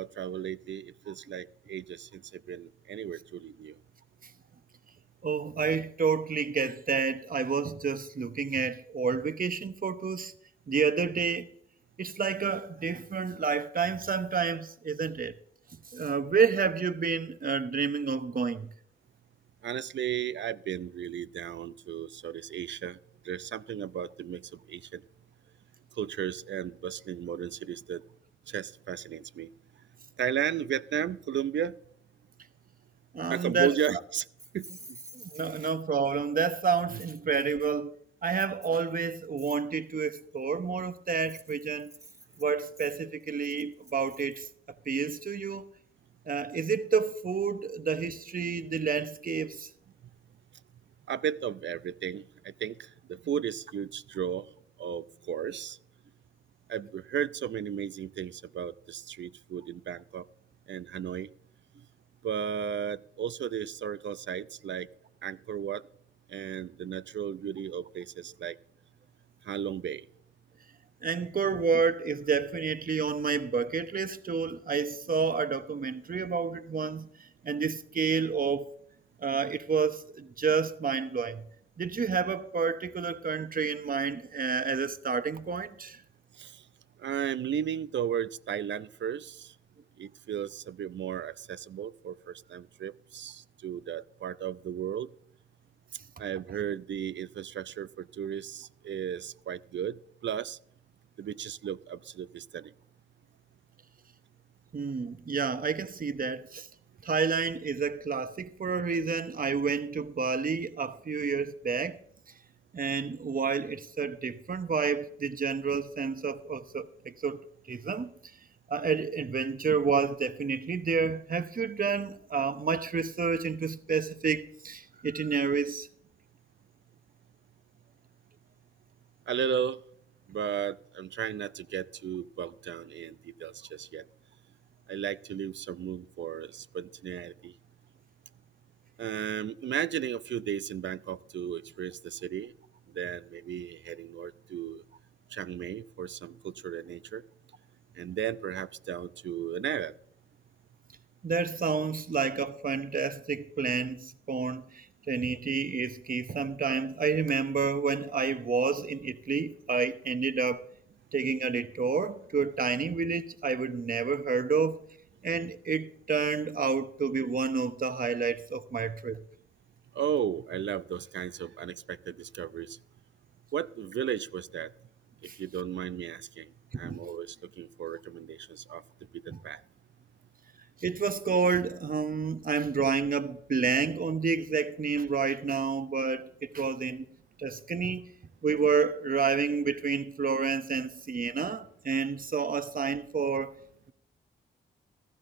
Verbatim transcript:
Travel lately, it feels like ages since I've been anywhere truly new. Oh, I totally get that. I was just looking at old vacation photos the other day. It's like a different lifetime sometimes, isn't it? Uh, where have you been uh, dreaming of going? Honestly, I've been really down to Southeast Asia. There's something about the mix of Asian cultures and bustling modern cities that just fascinates me. Thailand, Vietnam, Colombia, uh, Um, that's Cambodia. no, no problem. That sounds incredible. I have always wanted to explore more of that region. What specifically about it appeals to you? Uh, is it the food, the history, the landscapes? A bit of everything. I think the food is huge draw, of course. I've heard so many amazing things about the street food in Bangkok and Hanoi, but also the historical sites like Angkor Wat and the natural beauty of places like Halong Bay. Angkor Wat is definitely on my bucket list too. I saw a documentary about it once, and the scale of uh, it was just mind blowing. Did you have a particular country in mind uh, as a starting point? I'm leaning towards Thailand first. It feels a bit more accessible for first time trips to that part of the world. I've heard the infrastructure for tourists is quite good. Plus, the beaches look absolutely stunning. Hmm, yeah, I can see that. Thailand is a classic for a reason. I went to Bali a few years back, and while it's a different vibe, the general sense of exo- exotism, uh, ad- adventure was definitely there. Have you done uh, much research into specific itineraries? A little, but I'm trying not to get too bogged down in details just yet. I like to leave some room for spontaneity. Um, imagining a few days in Bangkok to experience the city, then maybe heading north to Chiang Mai for some culture and nature, and then perhaps down to an island. That sounds like a fantastic plan. Spontaneity is key sometimes. I remember when I was in Italy, I ended up taking a detour to a tiny village I would never heard of, and it turned out to be one of the highlights of my trip. Oh, I love those kinds of unexpected discoveries. What village was that, if you don't mind me asking? I'm always looking for recommendations off the beaten path. It was called, um, I'm drawing a blank on the exact name right now, but it was in Tuscany. We were driving between Florence and Siena and saw a sign for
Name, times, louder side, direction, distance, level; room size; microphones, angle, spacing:
voice 1, 0.0-3.8 19.6-23.0 23.2-24.4 24.7-25.0 26.0-28.0 28.5-29.5 30.2-31.7 33.3-34.3 34.5-34.7 35.4-35.7 36.9-37.0 51.1-54.5 54.8-55.8 56.7-60.2 60.7-61.3 62.2-64.9 65.2-65.8 66.3-68.6 69.5-70.1 86.4-86.5 87.0-89.5 90.0-95.1 96.2-100.6 101.2-102.7 129.3-129.8 130.3-134.0 134.9-137.5 139.0-142.5 143.0-144.8 145.3-147.2 148.0-149.9 169.9-172.8 173.5-174.7 175.2-176.5 176.8-178.8 179.1-179.6, right 9 dB, 60° right, 0.5 m, -34 dB
voice 2, 5.2-10.3 10.7-11.5 12.0-15.3 15.9-18.7 33.1-33.7 35.1-37.9 38.2-41.9 42.4-44.5 44.9-45.6 46.3-49.7 71.0-77.1 77.4-78.7 79.2-81.4 81.8-86.0 104.7-106.7 107.0-112.0 112.7-117.4 117.7-118.1 118.7-125.9 151.2-160.6 161.1-164.8 165.2-169.2 175.3-175.4 176.8-177.0 179.3-179.4 180.8-187.0 187.4-188.1 188.4-193.5, right 5 dB, 45° right, 0.9 m, -29 dB
Keys jangling, 33.6-35.9 37.0-37.2 38.3-38.8 39.4-39.6 41.1-44.5, right 1 dB, 15° right, 1.5 m, -50 dB
15.0 x 13.0 x 2.6 m
supercardioid pair, 50°, 21 cm